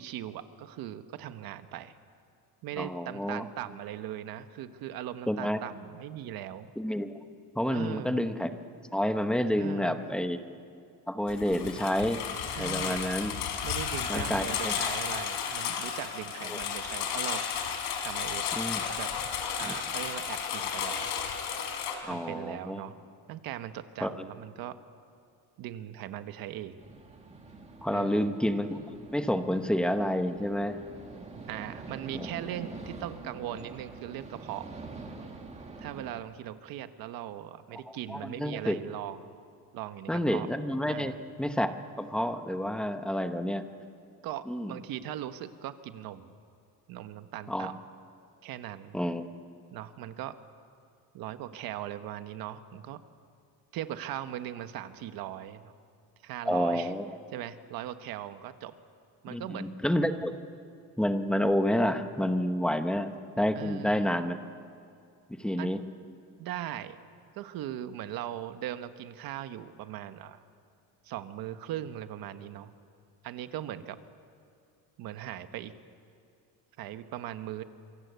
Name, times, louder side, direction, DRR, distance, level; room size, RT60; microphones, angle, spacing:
voice 1, 0.0-2.0 2.6-6.7 7.7-8.2 9.6-10.1 12.5-13.1 13.6-17.4 18.0-18.4 18.9-19.1 19.6-21.1 22.0-23.0 23.3-24.8 25.6-26.8 27.9-28.4 31.5-34.7 35.8-39.2 39.7-40.5 40.9-41.2 44.2-46.3 46.9-47.8 48.4-49.0 49.7-50.4 51.1-53.0 53.7-55.7 56.2-56.9 57.3-58.7 59.2-59.8 63.5-64.1 65.6-65.7 66.4-67.0 67.3-70.4 71.0-72.7 73.2-74.0 75.0-75.7 76.8-77.6, right 12 dB, 65° right, 10 dB, 1.3 m, -39 dB
voice 2, 2.8-3.4 5.3-5.6 6.8-7.2 7.5-8.6 8.9-10.4 11.1-12.2 12.6-13.4 14.1-14.7 16.5-16.6 18.5-18.8 19.6-19.8 22.0-22.8 24.0-24.1 27.8-30.8 32.1-32.3 38.1-38.8 40.1-41.1 41.4-41.7 42.0-43.6 44.5-44.7 47.5-47.7 48.9-49.3 56.4-57.1 59.3-60.3 61.0-64.4 65.3-65.8, equal, ahead, 7 dB, 0.9 m, -29 dB
Engine, 11.3-21.9, left 8 dB, 85° left, 3.9 m, -33 dB
sound 1, 26.8-36.2, right 3 dB, 15° right, 2.1 m, -45 dB
26.5 x 24.0 x 8.2 m, 2.4 s
cardioid pair, 175°, 38 cm